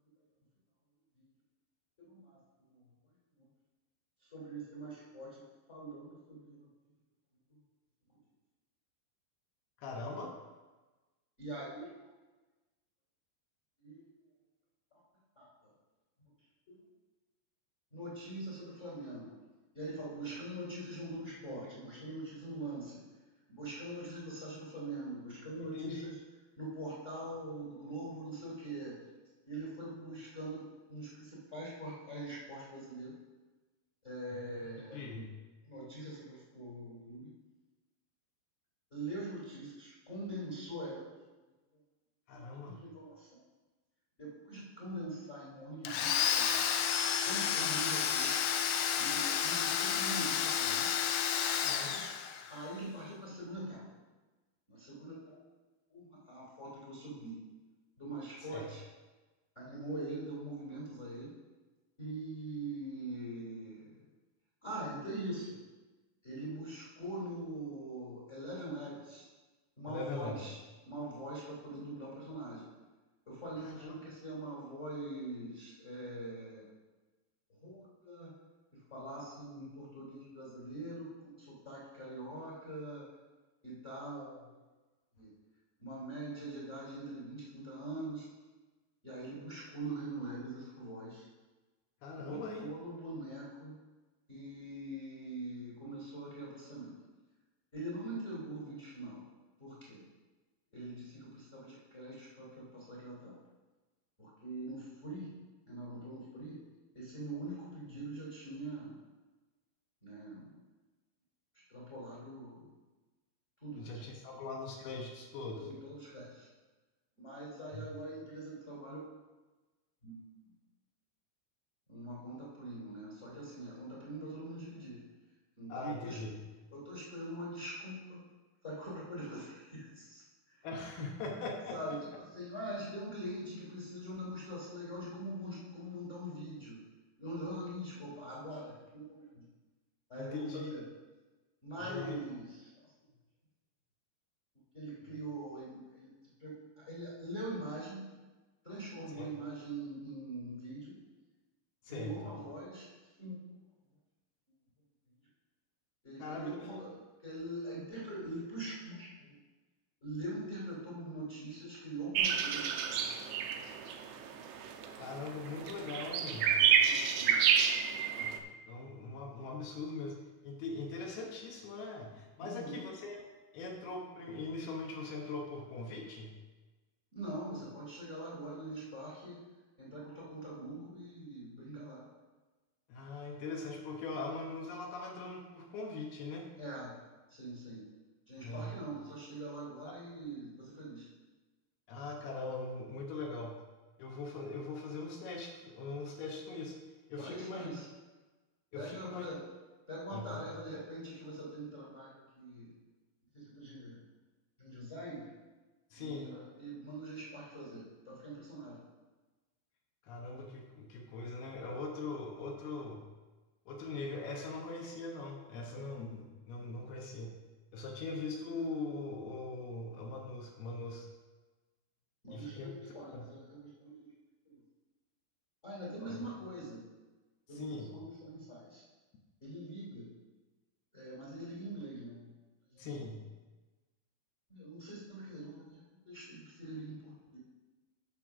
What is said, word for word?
Também no final do vídeo, eu não mostro alguns pontos sobre esse mascote falando sobre os vampiros cinco, cinco dias. Caramba! E aí, e capa, buscando notícias sobre o Flamengo. E aí ele fala, buscando notícias no Globo Esporte, buscando notícias no Lance, buscando notícias no site do Flamengo, buscando Entendi. notícias no portal do Globo, não sei o quê. E ele foi buscando nos principais portais de esporte brasileiro é, Entendi. notícias sobre o clube, leu as notícias, condensou elas, um Caramba! única informação. Depois de condensar em uma única informação, aí ele partiu para a segunda etapa. Na segunda etapa, uma, a foto que eu subi do mascote Certo. animou ele, deu movimentos a ele. E. Ah, e tem isso. Ele buscou no Eleven Labs uma Eleven voz, Labs. uma voz para poder dublar o personagem. Eu falei que eu achava que ia ser uma voz é, rouca, que falasse em português brasileiro, com sotaque carioca e tal, uma média de idade entre vinte e trinta anos. E aí ele buscou no Eleven Labs essa voz, Caramba, hein? botou no boneco e começou a criar o processamento. Ele não me entregou o vídeo final. Por quê? Ele disse que eu precisava de créditos para passar aquela etapa. Porque no Free, né, no plano Free, esse meu único pedido já tinha, né, extrapolado tudo Já isso. tinha estipulado os créditos todos. Liberado os créditos. Mas aí agora a empresa que eu trabalho uma conta premium, né? Só que assim, a conta premium para todo mundo dividir. Então Ah, eu tô, entendi. eu tô esperando uma desculpa, sacou, para poder fazer isso. Sabe? Tipo assim, ah, a gente tem um cliente que precisa de uma demonstração legal de como, como montar um vídeo. E um jornalístico, opa, agora, aqui no momento. Aí eu vou Entendi. fazer. Mas assim, o que ele criou, ele, ele leu a imagem, transformou a Certo. imagem em vídeo, criou uma Certo. voz, filmou uma voz em vídeo. Ele Caramba, criou, ele, ele, interpretou, ele buscou, leu, interpretou notícias, criou um Caramba, muito legal. É um, um absurdo mesmo. Interessantíssimo, né? Mas aqui você entrou, inicialmente você entrou por convite? Não, você pode chegar lá agora no Spark, entrar com a tua conta Google e brincar lá. Ah, interessante, porque a Manus ela tava entrando por convite, né? É, sim, sim. Genspark não, você só chega lá agora e vai ser feliz. Ah, caramba, muito legal. Eu vou, eu vou fazer uns testes, uns testes com isso. Eu faz, fico imaginando. Eu pega, fico imaginando. Pega uma tarefa, de repente, que você tem um trabalho que necessita de, de um designer. Sim. E, e manda o Genspark fazer. Vai ficar impressionado. Caramba, que, que coisa, né? É outro, outro, outro nível. Essa eu não conhecia, não. Essa eu não, não, não conhecia. Eu só tinha visto o, o, a Manus. Manus. E fiquei impressionado. Ah, ainda tem mais uma coisa. Eu Sim. não sei se alguém faz. Ele liga, é, mas ele liga em inglês, né? Sim. Eu não sei se tanto que ele, eu vou ter que ver se ele liga em português.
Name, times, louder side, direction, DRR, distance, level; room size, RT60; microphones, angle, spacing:
voice 1, 2.0-2.8 3.4-3.5 4.2-6.7 7.5-7.6 11.4-12.1 13.8-14.1 14.9-15.0 15.4-15.5 16.7-16.8 17.9-19.4 19.7-23.0 23.5-26.1 26.6-29.0 29.4-33.2 34.0-35.0 35.6-37.3 38.9-41.1 42.3-43.4 44.2-46.5 47.2-48.3 49.0-50.9 52.5-54.0 54.7-55.4 55.9-57.4 58.0-58.8 59.5-61.3 62.0-64.0 64.6-65.6 66.2-69.2 69.8-70.6 70.8-72.6 73.3-76.7 77.6-78.3 78.7-83.0 83.6-84.5 85.1-85.3 85.8-88.3 89.0-91.3 92.2-93.7 94.3-97.0 97.7-99.2 99.6-100.0 100.7-103.3 104.2-105.3 105.7-106.7 106.9-109.0 110.0-110.6 111.7-112.7 113.6-114.0 115.6-116.5 117.2-119.1 120.0-120.2 120.4-120.5 121.9-125.0 125.6-126.2 126.7-128.2 128.6-130.7 131.7-136.8 137.2-139.4 140.1-140.8 141.6-142.7 144.7-146.1 146.4-148.1 148.6-151.0 151.9-152.9 153.2-153.6 156.0-159.4 160.0-163.3 166.8-167.4 172.4-172.8 177.1-179.4 179.8-182.1 186.6-187.0 187.3-187.9 188.3-191.1 197.2-197.9 198.7-199.5 199.9-202.7 203.3-204.0 204.6-205.3 206.0-208.8 222.2-224.1 224.4-224.6 225.6-226.9 227.5-228.8 229.4-230.1 230.9-232.3 232.7-233.0 234.5-237.4, right 1 dB, 20° left, -5 dB, 2.6 m, -43 dB
voice 2, 9.8-10.3 25.7-26.0 34.9-35.3 42.3-42.8 51.6-52.1 58.5-58.7 69.9-70.4 73.6-73.9 92.0-92.7 113.8-115.6 117.7-117.9 125.7-126.3 130.6-131.8 140.2-140.7 141.8-142.1 149.2-149.3 151.8-152.3 156.2-156.6 165.0-166.6 168.2-170.2 170.4-173.2 173.5-176.4 182.9-186.5 188.4-188.7 189.9-190.0 191.9-193.6 194.0-196.8 197.1-197.7 198.7-199.3 200.1-200.4 205.9-206.3 210.0-213.1 213.7-217.3 217.7-221.1 222.3-222.7 223.1-223.3 226.1-226.2 227.6-227.9 232.8-233.3, left 3 dB, 70° left, 0 dB, 2.8 m, -41 dB
Domestic sounds home sounds, 45.9-52.6, left 8 dB, 90° left, 2.3 m, -31 dB
sound 1, 162.1-168.4, right 8 dB, 85° right, 2.8 m, -29 dB
12.5 x 4.6 x 6.1 m, 1.2 s
omnidirectional pair, 5.2 m